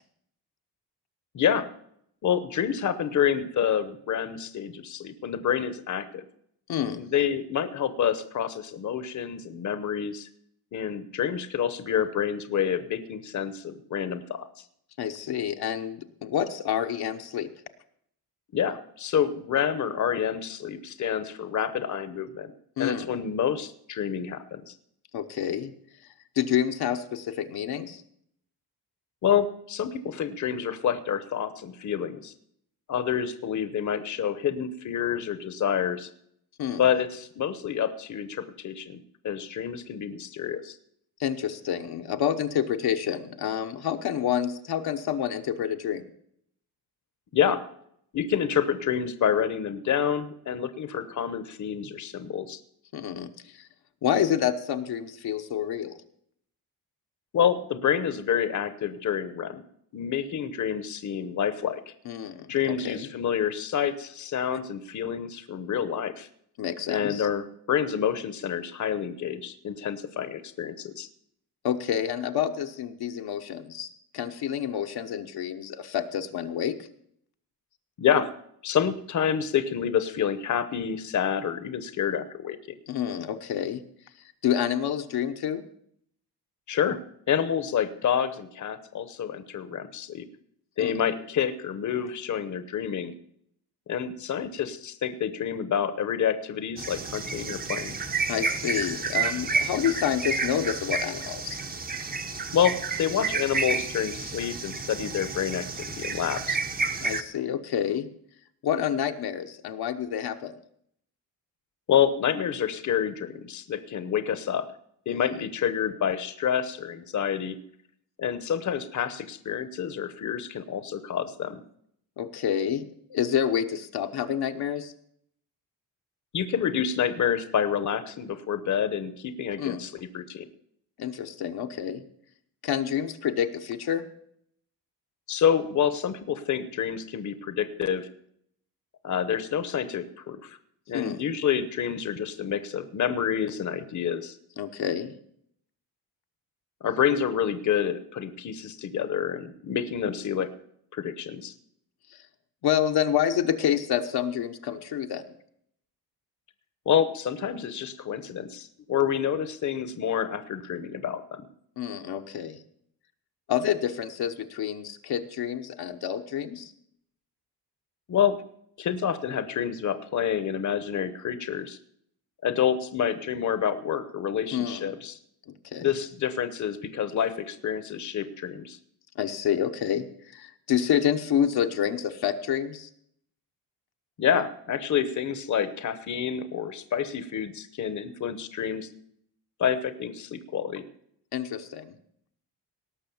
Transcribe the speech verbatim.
Yeah. Well, dreams happen during the R E M stage of sleep when the brain is active. Hmm. They might help us process emotions and memories, and dreams could also be our brain's way of making sense of random thoughts. I see. And what's R E M sleep? Yeah, so R E M or R E M sleep stands for rapid eye movement, and it's Hmm. when most dreaming happens. Okay. Do dreams have specific meanings? Well, some people think dreams reflect our thoughts and feelings. Others believe they might show hidden fears or desires, Hmm. but it's mostly up to interpretation, as dreams can be mysterious. Interesting. About interpretation, um, how can one, how can someone interpret a dream? Yeah, you can interpret dreams by writing them down and looking for common themes or symbols. Hmm. Why is it that some dreams feel so real? Well, the brain is very active during R E M, making dreams seem lifelike. Hmm. Dreams use Okay. familiar sights, sounds, and feelings from real life, Makes and sense. our brain's emotion center is highly engaged, intensifying experiences. Okay. And about this, in these emotions, can feeling emotions in dreams affect us when awake? Yeah, sometimes they can leave us feeling happy, sad, or even scared after waking. Hmm. Okay. Do animals dream too? Sure, animals like dogs and cats also enter R E M sleep. They Hmm. might kick or move, showing they're dreaming. And scientists think they dream about everyday activities like hunting or playing. I see. Um, how do scientists know this about animals? Well, they watch animals during sleep and study their brain activity in labs. I see. Okay. What are nightmares and why do they happen? Well, nightmares are scary dreams that can wake us up. They might be Hmm. triggered by stress or anxiety, and sometimes past experiences or fears can also cause them. Okay. Is there a way to stop having nightmares? You can reduce nightmares by relaxing before bed and keeping a good Hmm. sleep routine. Interesting. Okay. Can dreams predict the future? So, while some people think dreams can be predictive, uh, there's no scientific proof. And Hmm. usually, dreams are just a mix of memories and ideas. Okay. Our brains are really good at putting pieces together and making them seem like predictions. Well, then why is it the case that some dreams come true then? Well, sometimes it's just coincidence, or we notice things more after dreaming about them. Hmm. Okay. Are there differences between kid dreams and adult dreams? Well, kids often have dreams about playing and imaginary creatures. Adults might dream more about work or Hmm. relationships. Okay. This difference is because life experiences shape dreams. I see. Okay. Do certain foods or drinks affect dreams? Yeah, actually, things like caffeine or spicy foods can influence dreams by affecting sleep quality. Interesting.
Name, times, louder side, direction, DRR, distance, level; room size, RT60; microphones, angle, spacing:
voice 1, 1.3-1.7 2.2-6.2 7.0-10.3 10.7-14.5 18.5-22.5 22.8-24.7 29.2-32.3 32.9-36.1 36.8-39.0 39.2-40.8 47.3-47.6 48.1-52.6 57.3-59.6 59.9-61.9 62.5-66.3 66.9-71.1 78.0-78.3 78.6-82.6 86.7-87.0 87.3-90.2 90.8-93.1 93.9-97.9 102.5-106.6 111.9-114.7 115.1-117.6 118.2-121.6 126.3-130.5 135.3-138.1 139.0-140.6 140.9-144.4 146.8-150.5 150.9-151.5 156.9-161.5 168.1-168.4 168.8-171.8 172.4-175.2 175.8-178.8 184.2-188.9 189.6-190.8, left 8 dB, 50° left, 11 dB, 0.9 m, -28 dB
voice 2, 6.7-7.0 15.0-17.5 22.8-23.1 25.1-25.7 26.4-28.0 36.6-36.8 41.2-46.0 52.9-53.3 53.6-53.7 54.0-56.0 62.0-63.1 66.6-67.3 71.6-76.8 82.9-83.8 84.4-85.6 90.8-91.0 98.3-101.6 107.0-108.1 108.6-110.5 115.1-115.5 122.2-124.9 129.6-129.8 131.0-132.0 132.6-134.1 140.9-141.2 144.6-145.1 152.1-152.2 152.6-155.2 161.8-162.6 163.5-166.7 174.5-174.9 175.7-175.9 179.2-182.9 191.3-191.9, left 9 dB, 70° left, 6 dB, 1.0 m, -28 dB
sound 1, 96.8-107.2, right 4 dB, 25° right, 0.8 m, -30 dB
18.0 x 6.2 x 7.1 m, 0.69 s
cardioid pair, 135°, 39 cm